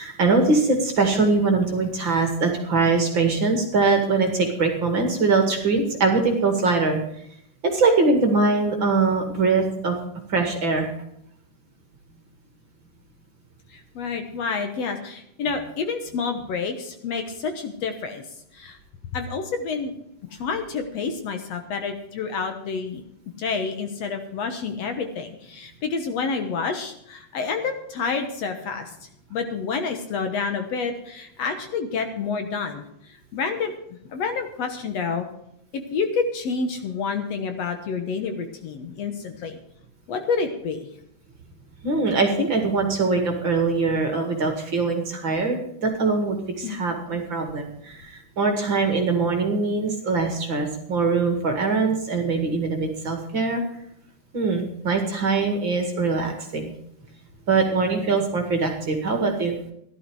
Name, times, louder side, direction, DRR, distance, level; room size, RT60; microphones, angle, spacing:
voice 1, 0.0-7.0 7.6-10.0 10.3-10.9 41.8-53.6 54.3-56.7 57.5-59.6, right 3 dB, 40° right, 3 dB, 2.5 m, -22 dB
voice 2, 13.7-18.2 18.5-18.8 19.1-19.9 20.4-23.0 23.4-28.9 29.3-35.3 35.7-39.6 40.1-40.9 46.6-46.8, left 5 dB, 60° left, 6 dB, 2.1 m, -29 dB
15.5 x 12.0 x 4.8 m, 0.74 s
omnidirectional pair, 3.5 m